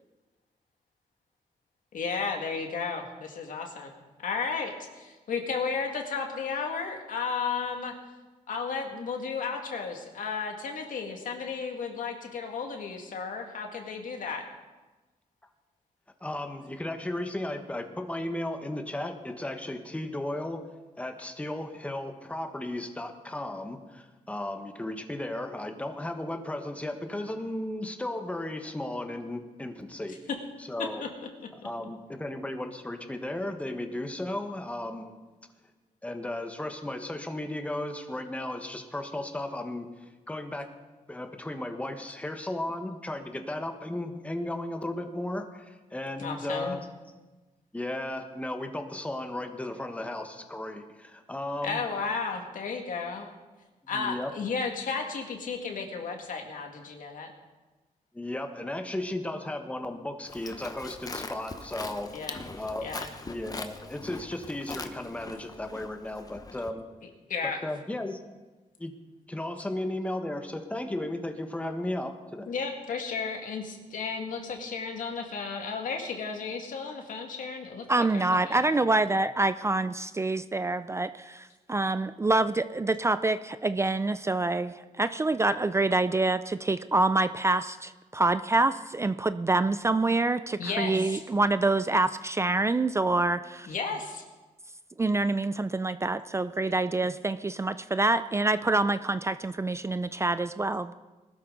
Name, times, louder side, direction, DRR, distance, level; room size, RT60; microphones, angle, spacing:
voice 1, 1.9-3.9 4.2-7.9 8.5-14.4 31.0-31.1 46.2-46.8 51.6-53.3 53.9-57.3 62.1-62.4 62.8-63.1 67.0-67.6 72.5-78.6 90.6-91.2 93.7-94.2, left 5 dB, 75° left, 3 dB, 2.2 m, -33 dB
voice 2, 16.2-20.6 21.0-30.2 30.7-31.0 31.5-35.2 36.0-39.9 40.3-40.7 41.1-46.8 47.7-51.8 53.8-54.3 58.1-62.1 62.6-62.8 63.2-66.8 67.4-68.2 68.8-68.9 69.3-72.5, left 1 dB, 10° left, 6 dB, 1.3 m, -35 dB
Livestock farm animals working animals, 60.2-66.7, left 3 dB, 25° left, 1.0 m, -41 dB
voice 3, 77.9-93.7 95.0-100.9, right 2 dB, 20° right, 12 dB, 0.4 m, -26 dB
20.0 x 12.5 x 4.0 m, 1.2 s
cardioid pair, 100°, 14 cm